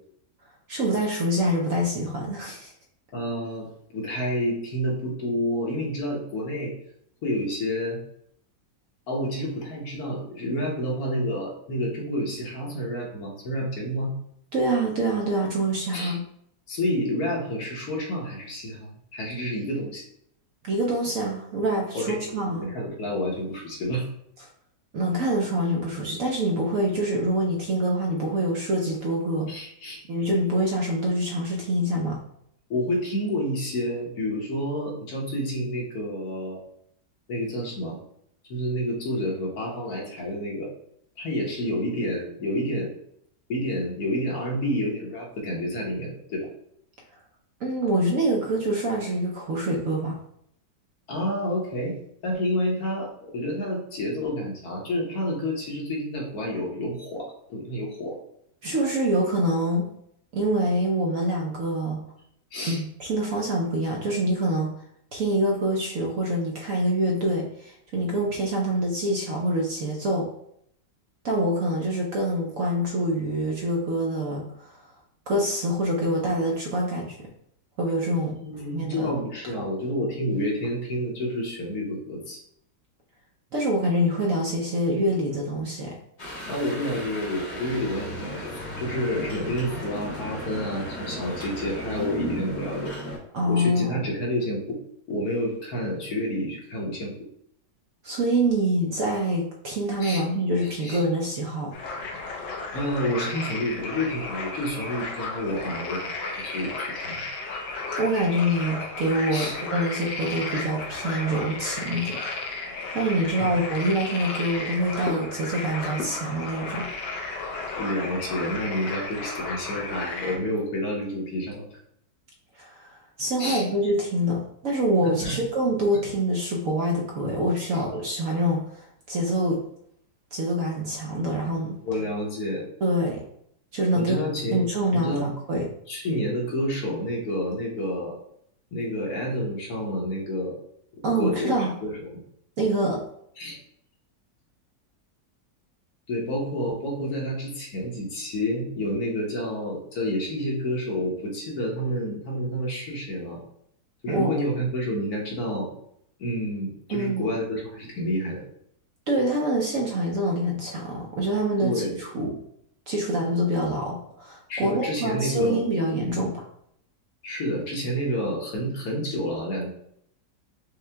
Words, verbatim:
是不太熟悉还是不太喜欢？呃，不太听的不多，因为你知道国内会有一些啊，我其实不太知道 rap 的话，那个那个中国有嘻哈算 rap 吗？算 rap 节目吗？对啊，对啊，对啊，中文嘻哈所以 rap 是说唱还是嘻哈，还是这是一个东西一个东西啊，rap 说？OK，那唱看得出来我完全不熟悉了。能看得出完全不熟悉，但是你不会，就是如果你听歌的话，你不会有涉及多个，你就你不会想什么都去尝试听一下吗？我会听过一些，比如说你知道最近那个那个叫什么，就是那个作者和八方来财的那个，他也是有一点有一点有一点有一点 R and B，有一点 rap 的感觉在里面的，对吧？嗯，我觉得那个歌就算是一个口水歌吧。啊，OK，但是因为他，我觉得他的节奏感强，就是他的歌其实最近在国外有有火，抖音上有火。是不是有可能因为我们两个嗯听的方向不一样，就是你可能听一个歌曲或者你看一个乐队，就你更偏向他们的技巧或者节奏，但我可能就是更关注于这个歌的歌词或者给我带来的直观感觉，会不会有这种方嗯，这倒面的？不是啊，我觉得我听五月天听的就是旋律和歌词。但是我感觉你会了解一些乐理的东西，哎啊，我不了解，我我有问就是什么音符啊、八分啊、什么小节节拍，我一点都不了解。我学吉他哦，只看六线谱，我没有看学乐理去看五线谱。所以你在听他们完全就是凭个人的喜好。嗯，我是听旋律的，我就听旋律，这个旋律是在我耳朵里面，所以我去看。我感觉你给我听的那些歌都比较偏柔情一点，但是你知道我一般听的歌我都会带有节奏感比较强的那种。了解，那你应该会喜欢鲜花我没有回到这个主题上。鲜花我会去听的，但是我其实更多听的是国外的歌诶，我比较喜欢那种节奏节奏感很强的，然后我了解，对，就是能给我你知道前，很重量的反你知道馈。去年的歌手那个那个那个 Adam 上了那个嗯，我国知道最优秀歌手吗？那个对，包括包括在他之前几期有那个叫叫也是一些歌手，我不记得他们他们他们是谁了。就是如果你有我看歌手，你应该知道，嗯，就是国外嗯。的歌手还是挺厉害的。对，他们的现场演奏能力很强，我觉得他们的基对，础基础打得都比较牢。是的，之国内的话，前那个修音比较严重吧。是的，之前那个很很久了，两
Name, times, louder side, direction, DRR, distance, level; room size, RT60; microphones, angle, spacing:
voice 1, 0.7-2.7 14.5-16.2 20.6-22.7 24.9-29.5 30.1-32.2 47.6-50.2 58.6-59.9 60.3-62.0 62.6-64.8 65.1-70.3 71.2-74.8 75.3-77.2 77.8-78.3 78.7-79.1 83.5-86.0 93.3-94.0 98.0-101.7 108.0-112.2 112.9-116.9 122.6-129.6 130.3-131.8 132.8-133.2 133.7-134.2 134.5-135.2 135.5-135.7 141.0-141.7 142.6-143.0 154.1-154.3 156.9-157.3 159.1-162.3 162.9-166.4, right 1 dB, 60° right, -1 dB, 0.9 m, -25 dB
voice 2, 3.1-6.7 7.2-8.0 9.1-14.2 15.9-16.2 16.7-20.0 21.9-24.1 29.5-30.0 32.7-36.6 37.3-38.0 38.5-40.7 41.2-42.9 43.5-46.5 51.1-51.9 52.2-58.2 62.5-62.8 78.1-82.4 86.5-92.9 93.5-94.8 95.1-97.1 100.0-100.2 100.6-101.0 102.7-106.1 106.4-107.2 109.3-109.6 113.4-113.5 117.8-121.6 123.4-123.7 125.0-125.4 131.8-132.6 133.9-134.6 134.9-135.3 135.9-138.2 138.7-140.5 141.2-142.2 143.4-143.6 146.1-153.4 154.0-155.7 156.2-158.4 161.6-162.0 164.5-165.6 166.1-166.2 167.2-169.7, equal, 65° left, -1 dB, 1.4 m, -29 dB
sound 1, 86.2-93.2, left 1 dB, 35° left, 0.8 m, -36 dB
sound 2, 101.7-120.4, left 3 dB, 80° left, 1.4 m, -34 dB
5.6 x 2.2 x 3.3 m, 0.70 s
omnidirectional pair, 1.9 m